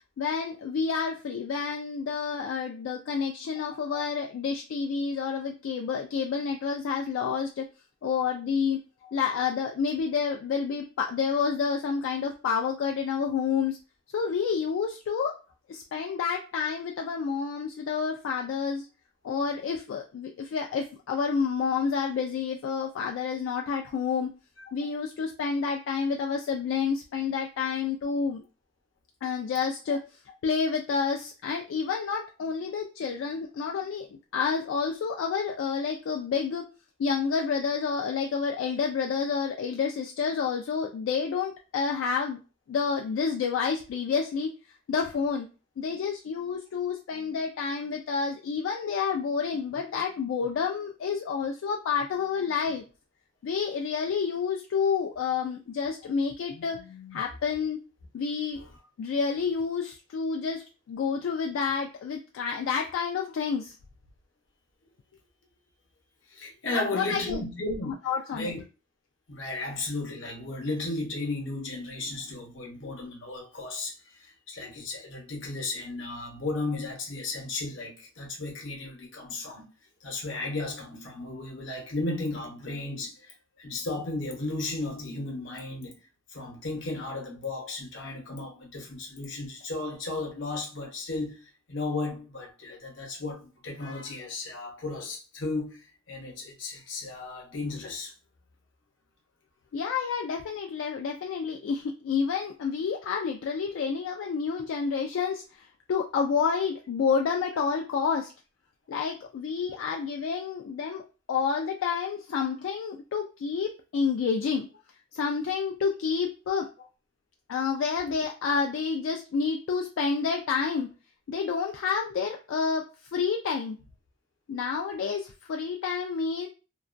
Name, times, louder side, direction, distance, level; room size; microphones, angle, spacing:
voice 1, 0.2-7.7 8.0-8.8 9.1-13.8 14.1-15.3 15.7-18.9 19.2-24.3 24.7-28.4 29.2-30.0 30.4-36.7 37.0-42.4 42.7-44.5 44.9-45.5 45.8-52.8 53.4-57.8 58.1-58.6 59.0-63.8 66.7-67.4 68.1-68.5 99.7-108.3 108.9-114.7 115.1-116.7 117.5-120.9 121.3-123.8 124.5-126.5, left 6 dB, 90° left, 0.3 m, -29 dB
voice 2, 66.3-67.9 68.3-68.6 69.3-79.7 80.0-86.0 86.3-98.1, left 2 dB, 75° left, 0.8 m, -35 dB
2.3 x 2.2 x 2.4 m
head